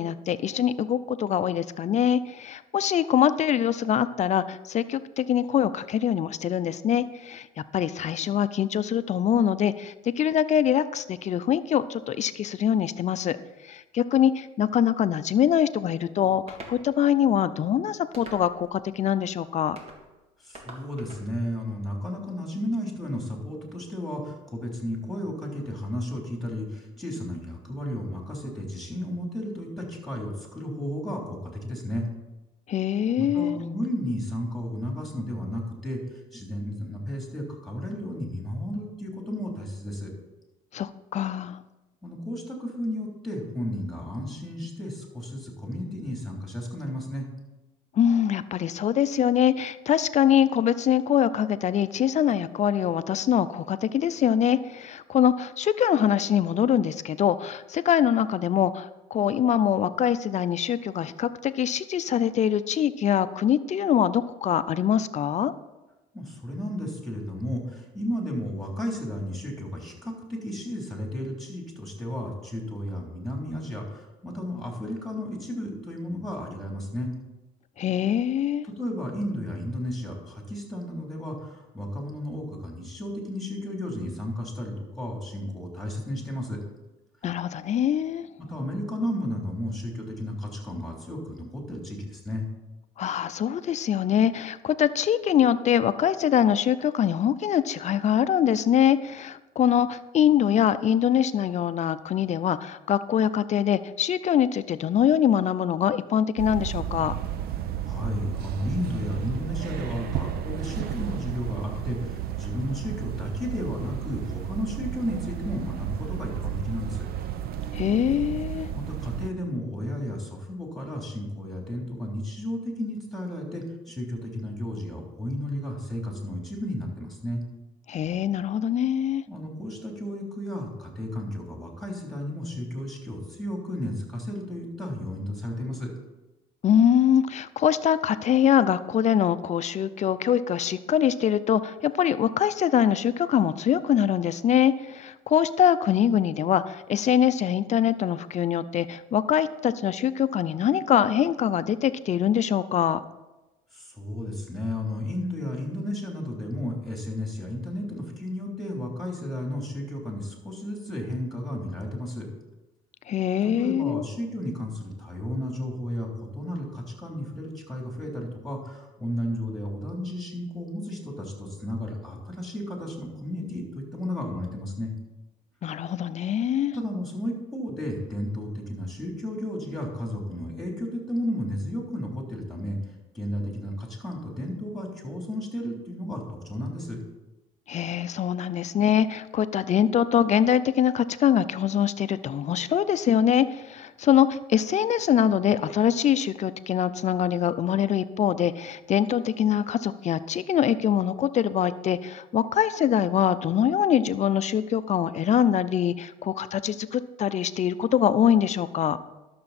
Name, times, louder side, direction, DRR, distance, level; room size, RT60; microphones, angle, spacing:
voice 1, 0.0-13.4 13.6-19.8 32.7-33.6 40.7-41.6 47.9-65.5 77.8-78.7 87.2-88.3 93.0-107.2 117.7-118.7 127.9-129.2 136.6-153.0 163.1-164.0 175.6-176.8 187.7-209.0, left 9 dB, 40° left, 14 dB, 0.5 m, -23 dB
sound 1, 16.5-16.8 18.1-18.7 19.8-20.0 20.5-21.3, right 2 dB, 35° right, 2.0 m, -43 dB
voice 2, 20.4-32.1 33.2-36.0 36.3-40.1 42.0-47.3 66.1-77.1 78.6-86.6 88.4-92.5 107.8-117.1 118.7-127.4 129.3-135.9 153.7-162.3 163.4-174.9 176.7-182.8 183.1-187.0, left 1 dB, ahead, 0 dB, 3.3 m, -33 dB
sound 2, 106.4-119.3, right 10 dB, 60° right, 0.7 m, -33 dB
11.5 x 6.8 x 4.3 m, 1.1 s
supercardioid pair, 95°, 17 cm